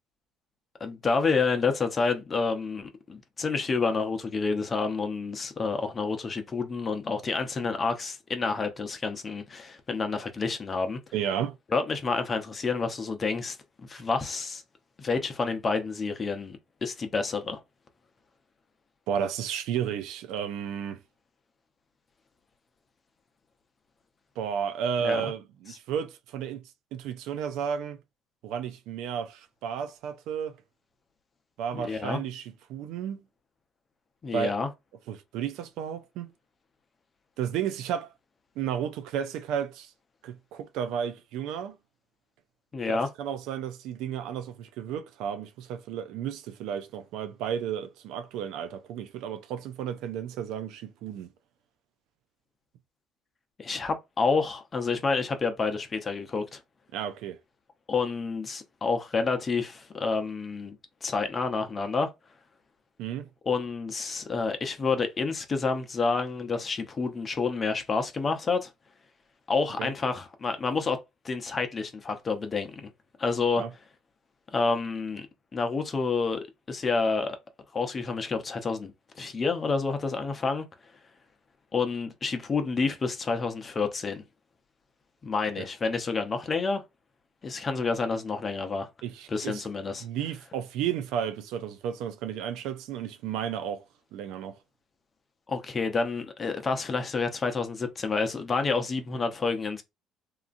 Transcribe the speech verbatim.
Da wir ja in letzter Zeit ähm, ziemlich viel über Naruto geredet haben und äh, auch Naruto Shippuden und auch die einzelnen Arcs innerhalb des Ganzen miteinander verglichen haben, Ja. würde mich mal einfach interessieren, was du so denkst, was, welche von den beiden Serien ist die bessere? Boah, das ist schwierig. Ähm, Ja. boah, äh, ich würde von der In Intuition her sagen, woran ich mehr Spaß hatte, war Ja, wahrscheinlich Shippuden. Weil, ja, obwohl, würde ich das behaupten? Das Ding ist, ich habe Naruto Classic halt geguckt, da war ich jünger. Und es ja. kann auch sein, dass die Dinge anders auf mich gewirkt haben. Ich muss halt vielleicht, müsste vielleicht noch mal beide zum aktuellen Alter gucken. Ich würde aber trotzdem von der Tendenz her sagen Shippuden. Ich habe auch, also ich meine, ich habe ja beides später geguckt Ja, okay. und auch relativ ähm, zeitnah nacheinander. Hm? Und äh, ich würde insgesamt sagen, dass Shippuden schon mehr Spaß gemacht hat. Auch Okay. einfach, man, man muss auch den zeitlichen Faktor bedenken. Also, Ja. ähm, Naruto ist ja rausgekommen, ich glaube zweitausendvier oder so hat das angefangen. Und Shippuden lief bis zweitausendvierzehn, meine Okay. ich. Wenn nicht sogar noch länger. Es kann sogar sein, dass es noch länger war. Ich, Bisschen es zumindest. lief auf jeden Fall bis zwanzig vierzehn, das kann ich einschätzen, und ich meine auch länger noch. Okay, dann äh, war es vielleicht sogar zweitausendsiebzehn, weil es waren ja auch siebenhundert Folgen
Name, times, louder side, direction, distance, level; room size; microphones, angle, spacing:
voice 1, 0.8-11.0 11.7-13.6 13.9-14.6 15.0-17.6 25.0-25.3 31.7-32.2 34.2-34.7 42.7-43.1 53.6-56.6 57.9-60.8 61.0-62.1 63.5-68.7 69.5-71.0 71.2-72.9 73.2-73.6 74.5-75.3 75.5-77.4 77.7-80.7 81.7-84.2 85.2-86.8 87.4-88.9 89.3-90.0 95.5-99.8, left 4 dB, 35° left, 0.6 m, -29 dB
voice 2, 11.1-11.5 19.1-21.0 24.4-26.6 26.9-28.0 28.4-30.5 31.6-33.2 34.3-34.5 35.1-36.3 37.4-38.1 38.6-39.9 40.2-41.8 42.9-51.3 56.9-57.4 63.0-63.3 69.8-69.9 73.6-73.7 89.0-89.6 90.0-93.8 94.1-94.6, right 8 dB, 80° right, 0.4 m, -33 dB
2.8 x 2.5 x 2.5 m
supercardioid pair, 85°, 0 cm